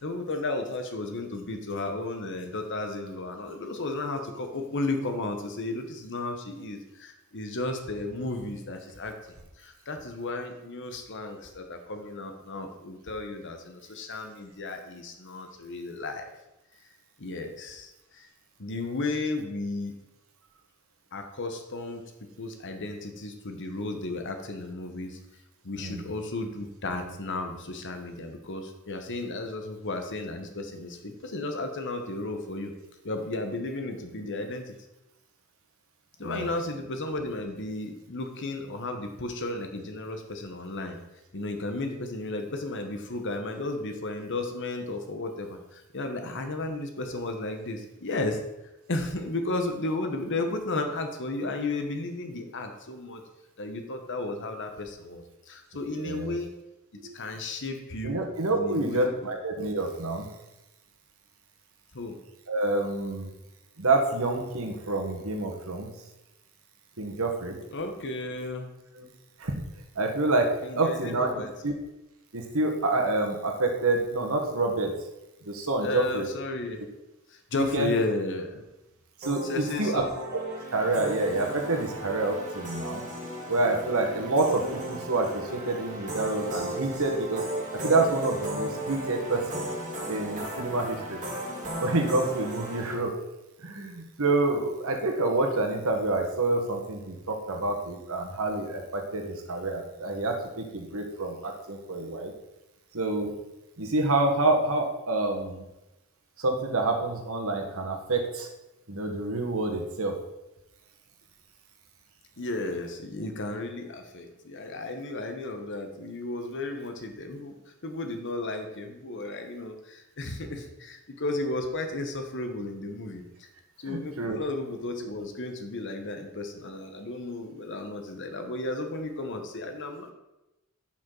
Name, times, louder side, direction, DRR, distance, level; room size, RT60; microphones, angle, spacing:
voice 1, 0.0-16.3 17.2-18.3 18.6-19.9 21.1-22.0 22.4-25.2 25.6-32.7 33.0-34.7 36.2-41.0 41.3-48.4 48.9-53.2 53.6-56.5 57.1-58.2 58.5-59.1 61.9-62.2 67.7-68.7 70.6-71.5 75.8-76.8 77.3-78.6 79.4-80.1 112.4-117.5 117.8-123.5 123.8-130.1, left 2 dB, 55° left, 5 dB, 1.2 m, -34 dB
voice 2, 25.8-26.1 36.2-36.5 56.0-56.4 57.0-57.2 58.0-60.3 62.5-63.3 63.8-65.9 67.0-67.6 68.9-69.1 69.4-69.5 69.9-70.5 70.8-71.3 71.6-71.7 72.3-74.9 75.4-76.3 77.6-77.9 79.2-80.0 80.3-80.4 80.7-83.0 83.5-87.4 87.7-89.7 90.1-91.2 91.8-93.1 93.6-102.3 102.9-103.3 103.8-105.6 106.4-108.5 108.9-110.1 123.9-124.4, right 2 dB, 70° right, 3 dB, 1.5 m, -27 dB
Simple MF, 79.2-92.9, right 1 dB, 35° right, 2.8 m, -36 dB
11.0 x 6.0 x 4.0 m, 0.95 s
head